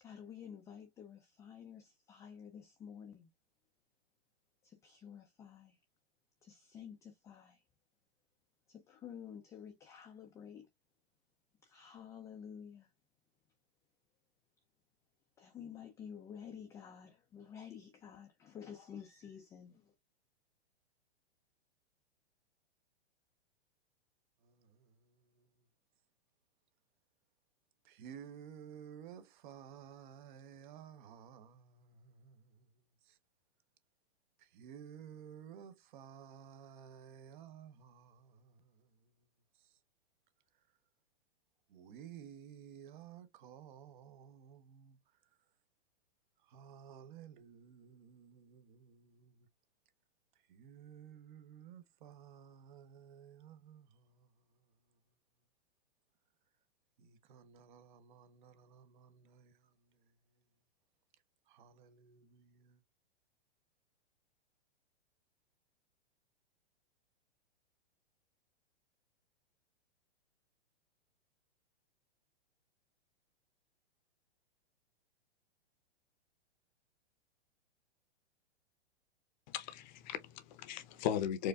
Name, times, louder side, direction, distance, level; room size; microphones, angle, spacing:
voice 1, 0.0-3.3 4.6-5.8 6.4-7.6 8.7-10.7 11.6-12.9 15.4-19.9, left 8 dB, 10° left, 0.3 m, -51 dB
voice 2, 24.4-25.5 27.8-32.7 33.0-33.2 34.4-38.9 39.6-39.7 41.7-45.0 46.4-49.5 50.5-54.3 57.0-60.0 61.5-62.8, right 8 dB, 45° right, 0.7 m, -55 dB
voice 3, 79.5-81.5, left 9 dB, 45° left, 0.7 m, -37 dB
4.6 x 2.5 x 2.3 m
hypercardioid pair, 120°, 33 cm